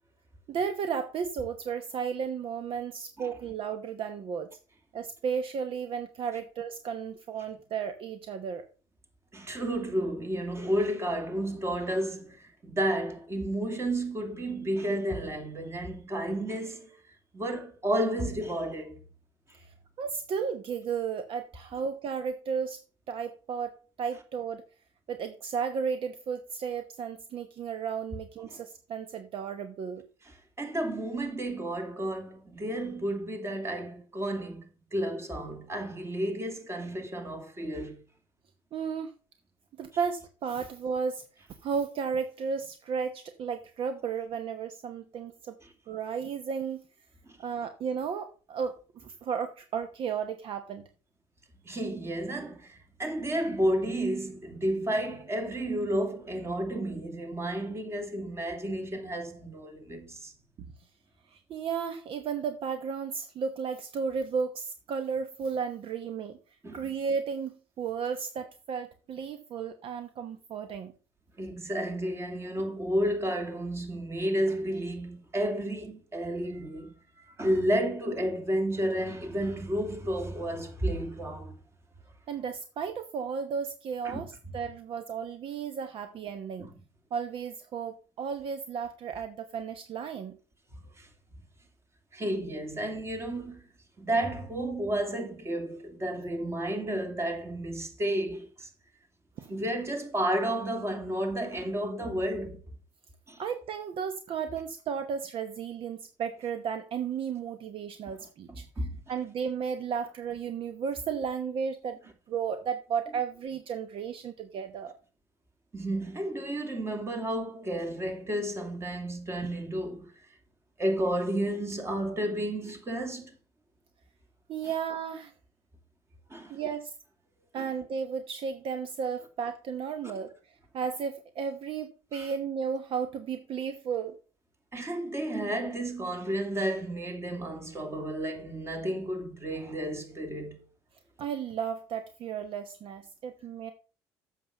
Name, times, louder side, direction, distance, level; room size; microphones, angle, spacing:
voice 1, 0.5-4.5 4.9-8.7 20.0-22.8 23.1-24.6 25.1-30.0 38.7-39.1 39.8-41.2 41.6-45.6 45.9-46.8 47.4-50.8 61.3-66.4 66.7-70.9 82.3-86.7 87.1-90.3 99.4-99.5 103.4-112.0 112.3-114.9 124.5-125.3 126.5-126.9 127.5-130.3 130.7-134.2 141.2-143.7, right 6 dB, 60° right, 1.0 m, -34 dB
voice 2, 9.3-16.9 17.3-19.0 19.5-19.6 28.5-28.6 30.6-38.0 45.6-45.7 47.3-47.4 51.6-60.3 66.6-66.9 71.4-81.6 84.0-84.3 86.6-86.7 91.0-91.1 92.1-93.7 94.0-98.7 99.5-102.6 103.3-103.4 108.5-109.0 115.7-120.1 120.8-123.3 124.6-124.7 126.3-126.6 127.5-127.7 130.0-130.1 132.1-132.3 134.7-140.6, right 1 dB, 25° right, 2.7 m, -32 dB
7.7 x 6.5 x 5.4 m
supercardioid pair, 85°, 10 cm